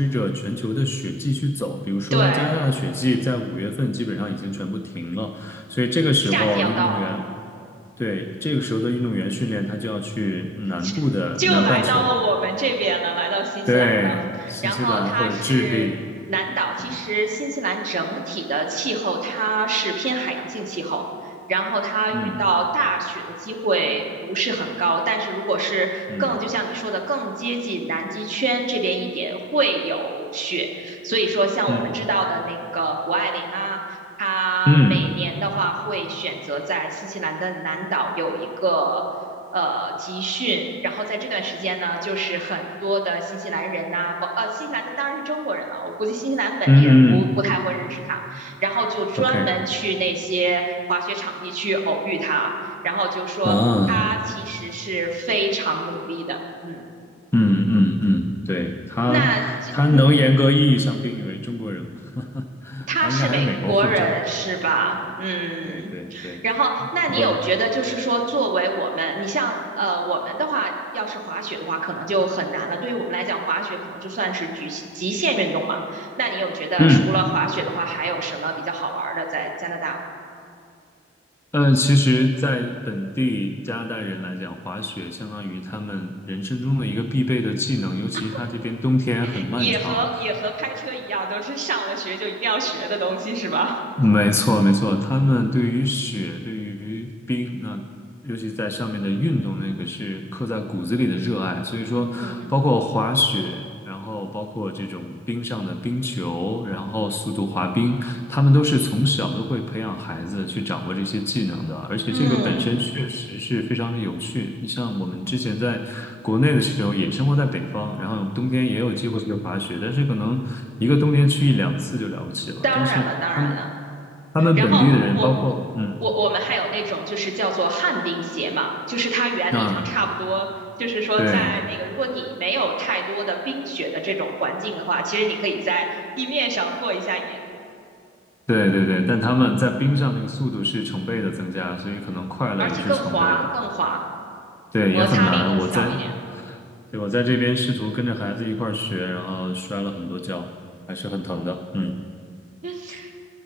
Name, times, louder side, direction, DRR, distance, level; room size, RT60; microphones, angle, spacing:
voice 1, 0.0-7.2 8.0-12.1 13.7-16.1 16.8-17.0 22.1-22.4 26.1-26.4 31.7-31.8 34.7-35.0 46.7-47.3 49.2-49.5 53.4-54.0 57.3-64.1 65.7-66.4 67.1-67.3 76.8-77.1 81.5-90.0 94.0-97.8 98.2-123.1 123.4-123.6 124.3-126.0 129.5-129.9 131.2-131.5 138.5-143.5 144.7-146.0 146.3-146.6 146.9-150.5 150.9-152.0, left 1 dB, 15° left, 6 dB, 0.4 m, -22 dB
voice 2, 2.1-2.5 6.3-7.0 10.8-10.9 11.4-14.2 14.6-15.9 16.3-21.0 21.5-39.0 39.5-50.6 50.9-53.6 53.9-56.4 56.6-56.9 59.1-60.0 62.9-80.0 88.1-88.2 89.3-93.8 94.9-95.0 101.9-102.5 112.1-112.6 122.6-123.7 124.6-124.8 125.1-125.3 126.0-130.5 130.8-137.4 142.6-144.0 144.9-146.1 152.6-153.1, right 3 dB, 45° right, 3 dB, 0.9 m, -24 dB
10.0 x 8.9 x 4.8 m, 2.4 s
head